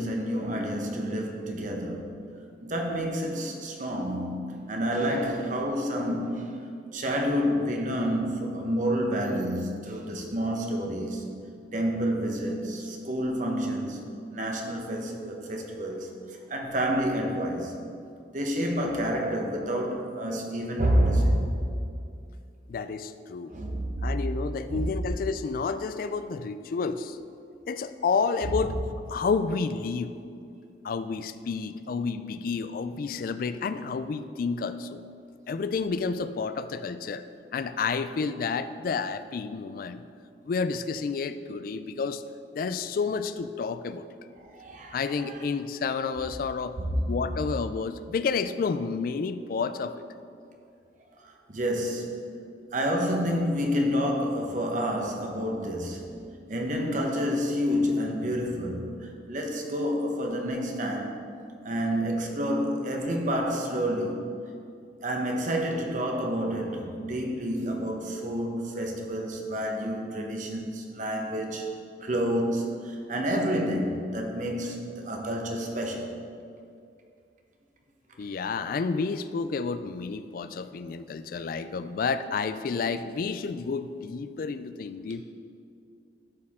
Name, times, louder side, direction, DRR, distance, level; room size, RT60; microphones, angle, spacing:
voice 1, 0.0-2.1 2.6-6.6 6.9-11.3 11.7-17.7 18.3-21.6 23.5-24.1 24.7-25.1 44.4-45.4 46.8-47.1 51.2-52.3 52.7-56.1 56.5-61.2 61.6-64.2 65.0-71.7 72.0-76.1, equal, 45° right, 1 dB, 1.0 m, -29 dB
voice 2, 22.7-23.5 24.0-27.2 27.7-28.8 29.1-30.1 30.8-35.0 35.5-37.3 37.5-40.0 40.5-42.2 42.5-44.1 44.9-46.8 47.1-50.1 78.2-85.2, left 5 dB, 55° left, 12 dB, 0.3 m, -30 dB
12.5 x 4.5 x 3.6 m, 2.5 s
head